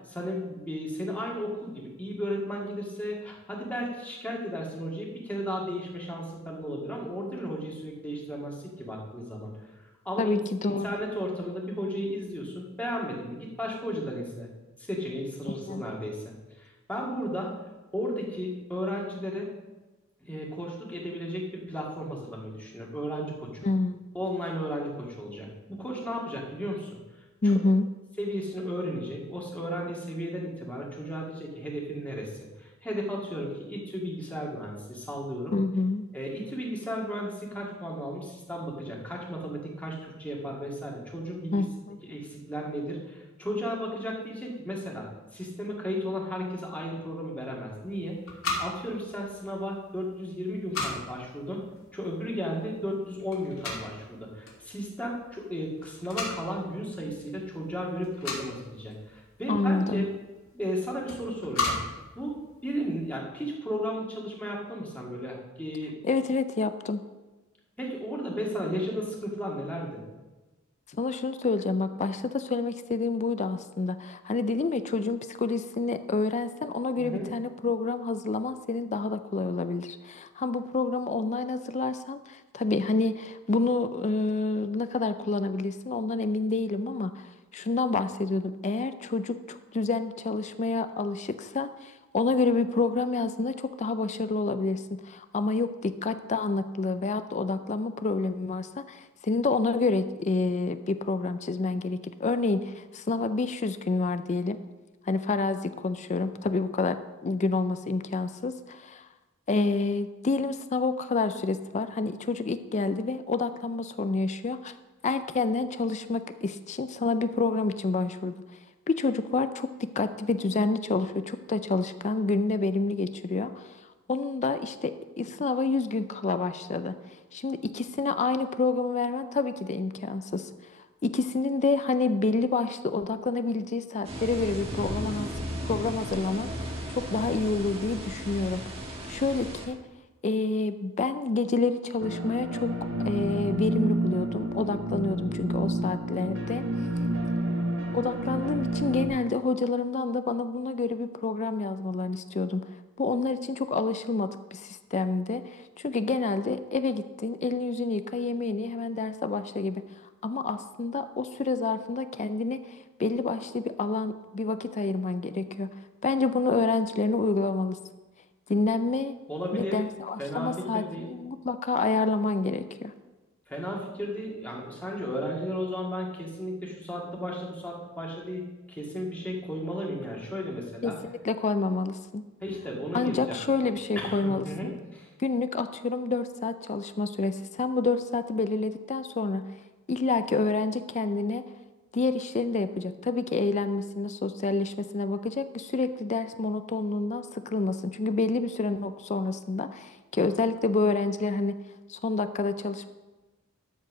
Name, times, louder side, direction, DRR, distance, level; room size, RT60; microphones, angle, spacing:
voice 1, 0.0-9.5 10.1-14.5 14.8-16.2 16.6-17.5 17.9-19.5 20.2-23.5 24.1-27.0 27.4-27.5 28.2-32.3 32.6-35.5 36.1-41.6 42.1-45.1 45.3-48.2 48.6-51.6 51.9-60.1 60.5-61.8 62.2-62.4 62.6-66.0 67.8-70.0 77.0-77.3 169.3-169.8 170.2-171.1 173.5-178.4 178.7-180.9 182.4-183.4 184.0-185.1, equal, 5° left, -2 dB, 2.0 m, -34 dB
voice 2, 10.2-10.9 15.5-15.8 23.6-24.0 27.4-27.9 35.5-36.0 41.5-42.0 59.5-60.1 66.0-67.0 70.9-104.6 105.1-107.0 107.2-109.1 109.5-114.7 115.0-118.3 118.9-119.7 120.0-123.8 124.1-126.9 127.3-135.3 135.6-138.6 139.1-139.8 140.2-142.7 143.0-146.6 147.9-152.6 153.0-159.8 160.2-165.7 166.0-167.8 168.5-169.1 169.5-172.9 180.8-182.2 182.9-184.7 185.2-189.4 189.9-191.4 191.9-201.5 201.9-202.9, left 3 dB, 35° left, 11 dB, 0.4 m, -28 dB
sound 1, 47.8-63.1, left 3 dB, 85° left, 2.7 m, -38 dB
sound 2, 134.0-139.7, equal, 30° right, 1.5 m, -36 dB
sound 3, 142.0-149.1, right 1 dB, 65° right, 1.1 m, -29 dB
12.5 x 4.7 x 6.2 m, 1.1 s
head